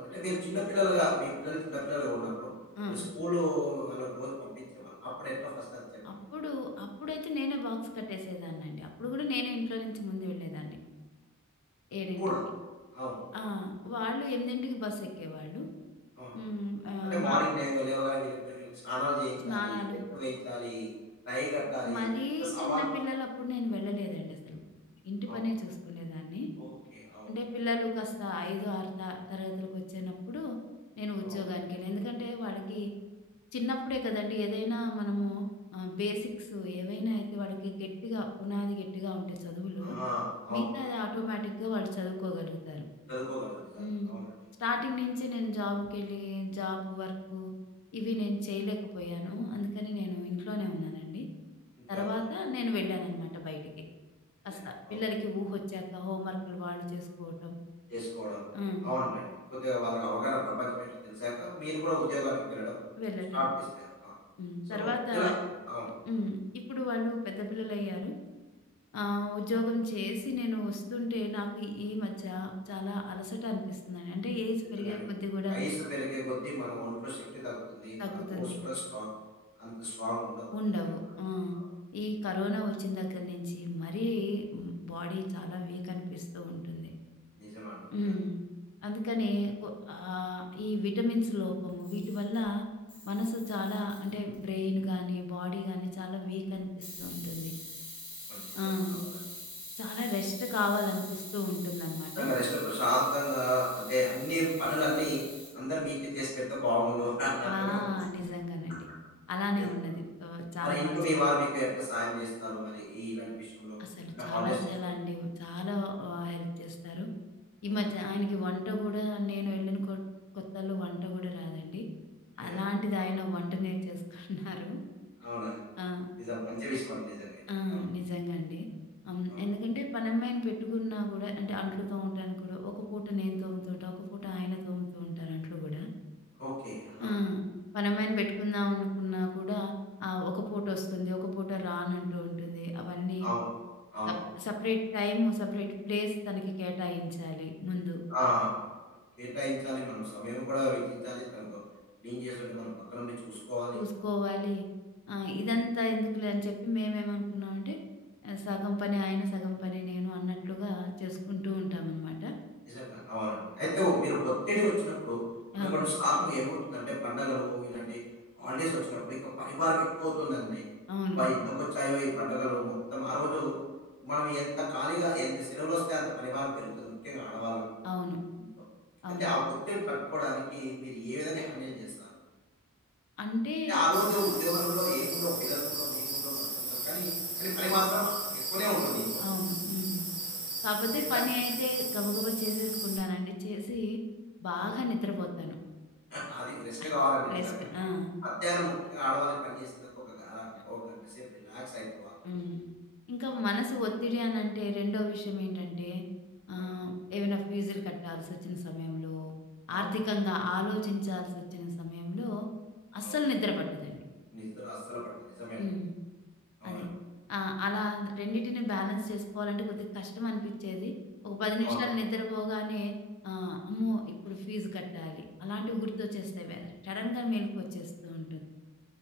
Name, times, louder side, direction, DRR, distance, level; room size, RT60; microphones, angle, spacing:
voice 1, 0.0-2.5 2.9-5.8 6.1-6.2 12.2-12.4 12.9-13.2 16.2-16.4 17.0-19.8 20.1-20.9 21.3-22.1 22.4-22.8 25.3-25.4 26.6-27.3 31.2-31.4 39.8-40.6 43.1-44.3 51.9-52.1 54.5-54.6 54.9-55.0 57.9-58.4 58.8-62.8 63.3-64.1 64.7-65.3 65.7-65.9 74.7-75.0 75.5-79.1 79.6-80.5 87.4-87.8 98.3-99.0 102.1-105.2 105.5-107.9 109.6-109.7 110.6-113.8 114.1-114.6 122.4-122.6 122.9-123.0 125.2-125.6 126.2-127.8 129.3-129.4 136.4-137.1 143.2-143.5 143.9-144.1 148.1-148.5 149.2-151.6 152.0-153.8 162.7-165.2 165.6-168.0 168.4-170.6 171.1-173.5 174.0-177.6 179.2-182.1 183.7-187.1 187.4-189.2 191.1-191.2 194.6-194.7 196.1-197.5 198.2-202.1 203.3-203.4 206.6-206.7 209.7-209.9 213.0-213.2 214.3-215.6 216.6-216.9 221.6-221.8, left 1 dB, 50° left, -8 dB, 1.2 m, -33 dB
voice 2, 6.0-10.8 11.9-12.3 13.3-15.7 16.3-17.4 19.4-20.0 21.8-24.6 25.0-26.5 27.3-30.6 31.0-32.9 33.5-35.4 35.7-40.0 40.5-42.9 43.8-44.1 44.6-47.5 47.9-51.3 51.9-53.6 54.4-57.6 58.5-58.9 63.0-63.4 64.4-65.3 66.1-68.1 68.9-75.6 78.0-78.6 80.5-81.6 81.9-86.9 87.9-88.4 88.8-92.7 93.0-97.6 98.5-99.0 99.8-102.3 107.4-108.9 109.3-111.0 113.8-117.1 117.6-120.0 120.3-121.9 122.4-124.8 125.8-126.1 127.5-128.7 129.0-135.9 137.0-137.4 137.7-139.7 140.0-143.3 144.1-148.0 153.7-154.6 155.1-157.8 158.2-162.4 165.5-165.8 170.9-171.2 177.8-178.2 179.0-179.3 183.2-183.8 189.2-190.1 190.6-194.0 194.4-195.6 196.8-196.9 197.3-198.1 200.5-200.6 202.2-202.7 203.1-206.0 206.5-209.4 209.7-212.5 212.9-214.0 215.6-215.9 216.6-216.9 217.3-220.9 221.2-222.9 223.2-228.4, left 2 dB, 85° left, 5 dB, 0.4 m, -34 dB
Camera, 91.7-92.5 92.9-94.4 96.8-105.5, left 1 dB, 25° left, 0.9 m, -45 dB
sound 1, 183.9-193.0, right 2 dB, 25° right, 0.6 m, -35 dB
2.7 x 2.2 x 2.7 m, 1.2 s
head